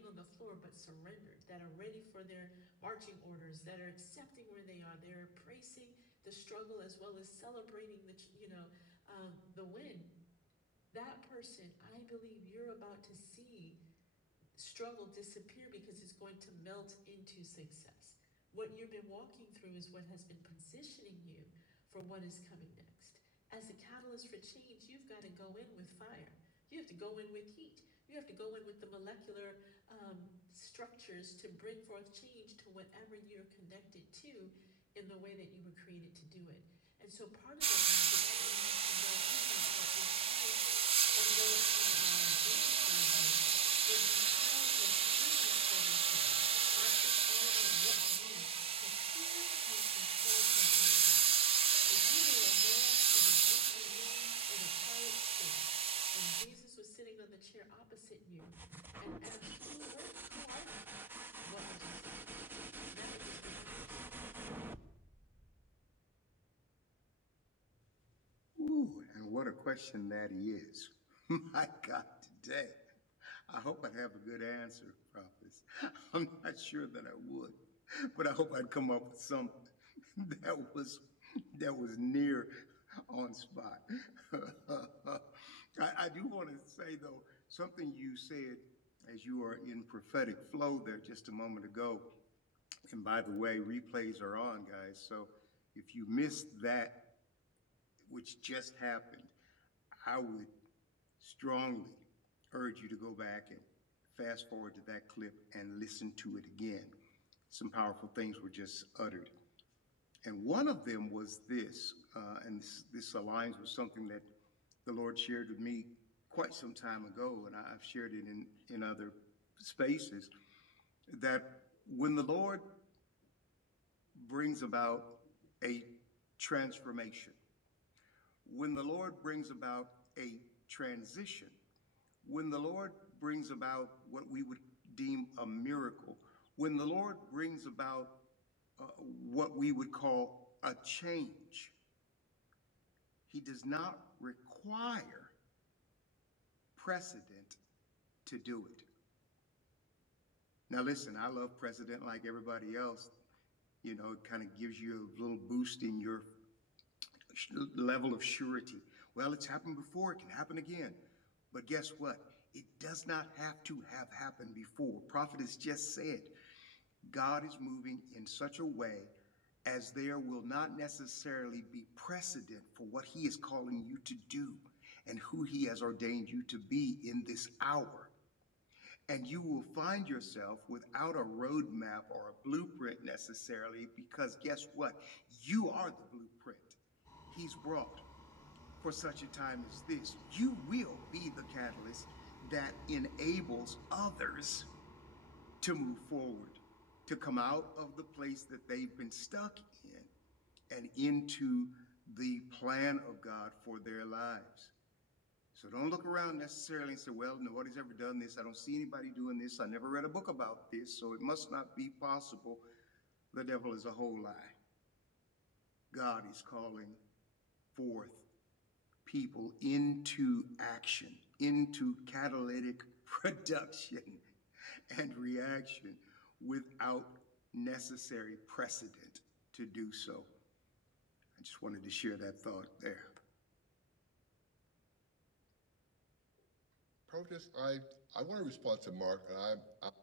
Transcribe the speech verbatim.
on the floor but surrendered, that are ready for their marching orders, that are accepting where they are. They're embracing the struggle as well as celebrating the, you know, um, the win. That person, I believe you're about to see struggle disappear because it's going to melt into success. What you've been walking through is what has been positioning you for what is coming next. As a catalyst for change, you've got to go in with fire. You have to go in with heat. You have to go in with the molecular um, structures to bring forth change to whatever you're connected to in the way that you were created to do it. And so part of it was sitting on the chair opposite you and asked who were who are you? What would you say? Never just be. Ooh, and what a question that is. My God, today. I hope I'd have a good answer, Prophetess. I'm not sure that I would, but I hope I'd come up with something that was that was near on spot. I, I do want to say, though, something you said as you are in prophetic flow there just a moment ago. And by the way, replays are on, guys. So if you missed that, which just happened, I would strongly urge you to go back and fast forward to that clip and listen to it again. Some powerful things were just uttered. And one of them was this, uh, and this, this aligns with something that the Lord shared with me quite some time ago, and I've shared it in, in other spaces, that when the Lord brings about a transformation, when the Lord brings about a transition, when the Lord brings about what we would deem a miracle, when the Lord brings about Uh, what we would call a change, he does not require precedent to do it. Now listen, I love precedent like everybody else. You know, it kind of gives you a little boost in your level of surety. Well, it's happened before, it can happen again. But guess what? It does not have to have happened before. Prophet has just said, God is moving in such a way as there will not necessarily be precedent for what he is calling you to do and who he has ordained you to be in this hour. And you will find yourself without a roadmap or a blueprint necessarily, because guess what? You are the blueprint he's brought for such a time as this. You will be the catalyst that enables others to move forward, to come out of the place that they've been stuck in and into the plan of God for their lives. So don't look around necessarily and say, well, nobody's ever done this. I don't see anybody doing this. I never read a book about this, so it must not be possible. The devil is a whole lie. God is calling forth people into action, into catalytic production and reaction without necessary precedent to do so. I just wanted to share that thought there. Prophetess, I, I want to respond to Mark, and I, I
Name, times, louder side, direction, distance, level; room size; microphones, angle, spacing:
voice 1, 0.0-10.1 10.9-13.8 14.5-18.1 18.5-48.5 48.8-51.3 51.7-55.7 56.1-60.9 61.4-62.3 62.9-64.1 236.4-236.5, left 1 dB, 45° left, 5.1 m, -54 dB
sound 1, 37.6-56.4, right 8 dB, 30° right, 1.2 m, -32 dB
sound 2, 58.4-66.0 67.7-68.3, right 2 dB, 10° right, 1.4 m, -49 dB
voice 2, 68.6-72.0 72.3-72.7 73.2-77.5 77.9-79.5 79.8-87.2 87.5-88.6 89.0-92.0 92.8-95.3 95.9-96.9 98.1-99.2 100.0-100.5 101.2-101.9 102.5-103.6 104.2-106.9 107.5-109.2 110.2-114.2 114.9-115.8 116.3-119.1 119.6-120.7 121.1-121.4 121.9-122.6 124.1-125.0 125.6-125.8 126.4-127.3 128.5-129.8 130.2-130.4 130.7-131.5 132.2-134.6 134.8-138.1 138.8-140.3 140.6-141.7 143.3-145.3 146.8-147.4 148.3-148.7 150.7-153.1 153.8-156.2 157.3-160.9 161.5-162.2 162.5-166.8 167.0-169.1 169.6-174.6 174.8-178.1 178.7-186.6 187.3-187.9 188.8-194.6 195.6-196.5 197.1-199.5 199.8-200.1 200.7-201.7 202.1-204.7 205.6-212.6 213.3-214.5 215.9-217.0 217.8-218.1 219.1-222.7 223.1-224.2 224.5-227.0 227.5-229.1 229.5-230.2 231.4-233.1, left 3 dB, 90° left, 1.5 m, -41 dB
Subway metro underground, 187.0-201.2 201.5-201.6 202.4-202.5 202.8-202.9 203.5-203.6, left 1 dB, 20° left, 6.5 m, -58 dB
voice 3, 237.1-237.8 238.1-239.9, right 3 dB, 80° right, 1.3 m, -40 dB
28.0 x 20.0 x 9.4 m
head